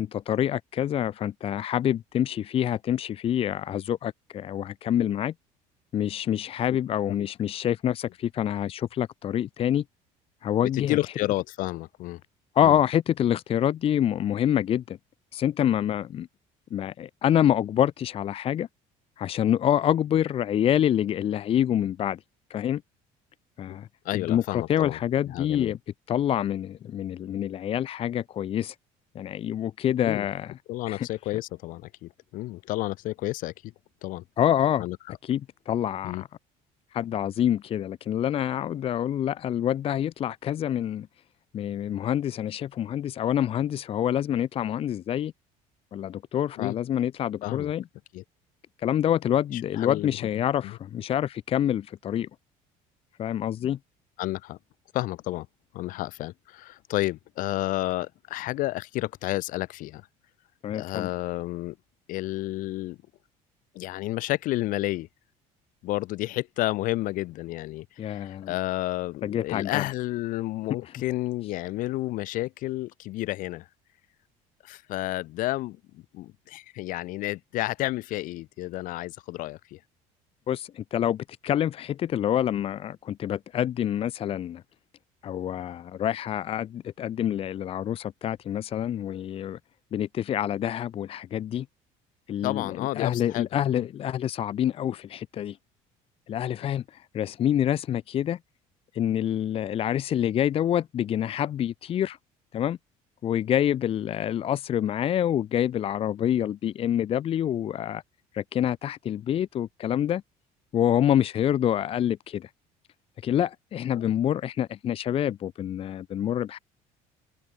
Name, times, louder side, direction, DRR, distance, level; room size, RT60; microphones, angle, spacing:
voice 1, 0.0-5.3 5.9-9.8 10.4-11.0 12.5-15.0 15.3-16.3 16.7-18.7 19.2-22.2 22.5-22.8 23.6-23.9 24.1-25.8 26.1-28.7 29.1-30.6 30.9-31.1 34.4-34.8 35.2-36.3 36.9-41.1 41.5-45.3 45.9-47.8 48.8-52.3 53.2-53.8 60.6-61.1 68.0-68.6 69.2-69.8 70.8-70.9 80.5-84.6 85.2-89.6 89.9-91.7 92.3-95.6 96.3-98.4 98.9-102.2 102.5-102.8 103.2-108.0 108.3-110.2 110.7-112.5 113.2-116.6, left 10 dB, 40° left, 1.0 m, -26 dB
voice 2, 10.7-12.2 12.6-12.8 23.7-23.8 24.1-25.0 25.3-25.7 30.0-30.2 30.7-33.7 34.0-34.2 34.8-35.0 36.0-36.2 46.6-46.8 47.4-47.7 48.1-48.2 49.5-50.1 50.6-50.8 54.2-54.6 54.9-55.5 55.7-60.0 60.7-61.8 62.1-63.0 63.8-65.1 65.8-73.7 74.6-79.8 92.4-93.8 113.9-114.1, left 17 dB, 65° left, 2.0 m, -31 dB
open air
cardioid pair, 140°, 15 cm